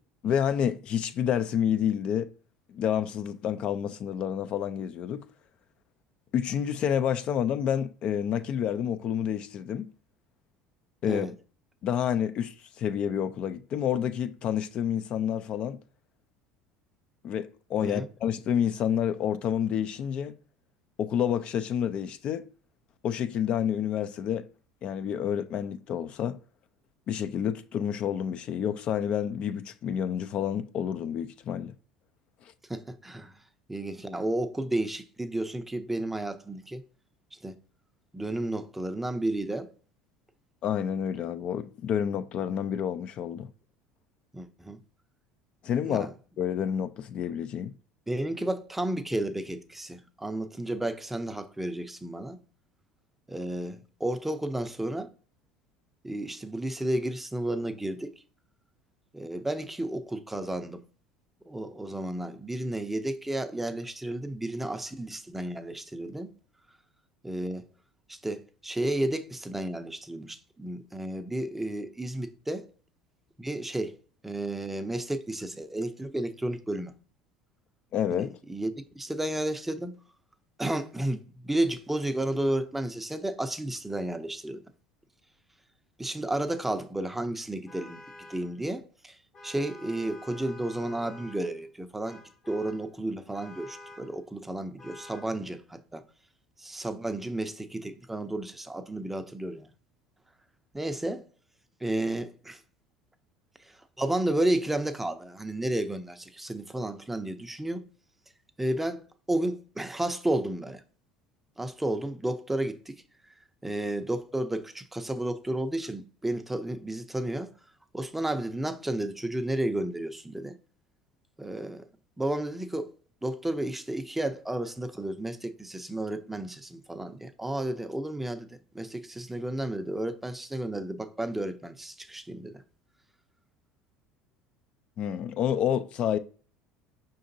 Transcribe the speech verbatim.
Ve hani hiçbir dersim iyi değildi. Devamsızlıktan kalma sınırlarına falan geziyorduk. Üçüncü sene başlamadan ben e, nakil verdim, okulumu değiştirdim. E, Evet. Daha hani üst seviye bir okula gittim. Oradaki tanıştığım insanlar falan ve o Hı yani hı. tanıştığım insanlar, ortamım değişince okula bakış açım da değişti. O şekilde hani üniversitede, yani bir öğretmenlik de olsa bir şekilde tutturmuş oldum bir şeyi. Yoksa hani ben bir buçuk milyonuncu falan olurdum büyük ihtimalle. İlginç. Yani o okul değişikliği diyorsun ki benim hayatımdaki işte dönüm noktalarından biriydi. Aynen öyle abi. O dönüm noktalarından biri olmuş oldu. Hı hı. Senin var mı Ya böyle dönüm noktası diyebileceğin? benimki bak tam bir kelebek etkisi. Anlatınca belki sen de hak vereceksin bana. Ee, ortaokuldan sonra e, işte bu liseye giriş sınavlarına girdik. Ee, ben iki okul kazandım o, o zamanlar. Birine yedek ye- yerleştirildim, birine asil listeden yerleştirildim. Ee, işte şeye yedek listeden yerleştirilmiştim. Ee, bir e, İzmit'te bir şey e, meslek lisesi, elektrik elektronik bölümü. Evet. Yedek listeden yerleştirdim. Bilecik Bozüyük Anadolu Öğretmen Lisesi'ne de asil listeden yerleştirildim. Biz şimdi arada kaldık böyle hangisine gidelim gideyim diye. Şey e, Kocaeli'de o zaman abim görev yapıyor falan. Gitti oranın okuluyla falan görüştü. Böyle okulu falan biliyor. Sabancı hatta. Sabancı Mesleki Teknik Anadolu Lisesi. Adını bile hatırlıyorum yani. Neyse. e, Babam da böyle ikilemde kaldı. Hani nereye göndersek seni falan filan diye düşünüyor. E, ben o gün hasta oldum böyle. Hasta oldum. Doktora gittik. E, doktor da küçük kasaba doktoru olduğu için beni ta- bizi tanıyor. Osman abi dedi ne yapacaksın dedi. Çocuğu nereye gönderiyorsun dedi. E, Babam da dedi ki doktor bey işte iki yer arasında kalıyoruz. Meslek lisesi mi öğretmen lisesi mi falan diye. Aa dedi olur mu ya dedi. Meslek lisesine gönderme dedi. Öğretmen lisesine gönder dedi. Bak ben de öğretmen lisesi çıkışlıyım dedi. Hmm. O, o sahip.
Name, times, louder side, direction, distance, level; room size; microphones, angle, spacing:
voice 1, 0.2-2.3 2.7-5.3 6.3-9.9 11.0-11.3 11.8-15.8 17.2-20.4 21.0-22.5 23.0-24.5 24.8-26.4 27.1-31.7 32.4-32.5 40.6-43.5 45.6-46.1 46.4-47.7 77.9-78.4 135.0-136.2, left 9 dB, 50° left, 0.3 m, -29 dB
voice 2, 32.7-33.4 33.7-36.8 37.4-37.6 38.1-39.7 44.3-44.8 45.8-46.1 48.1-52.4 53.3-55.1 56.0-58.1 59.1-60.8 61.5-66.3 67.2-67.7 68.1-72.7 73.4-74.0 74.2-76.9 78.1-80.0 80.6-84.6 86.0-88.0 88.3-89.2 89.4-96.0 96.6-99.7 100.7-101.2 101.8-102.6 103.6-107.8 108.6-110.8 111.6-112.9 113.6-117.5 117.9-120.6 121.4-121.9 122.2-122.9 123.2-132.6, right 1 dB, 10° right, 0.5 m, -32 dB
Vehicle horn car horn honking, 87.7-88.6 89.3-91.5 92.0-92.9 93.3-94.2 94.8-95.4, left 1 dB, 25° left, 0.8 m, -48 dB
5.0 x 3.8 x 2.6 m
supercardioid pair, 95°, 2 cm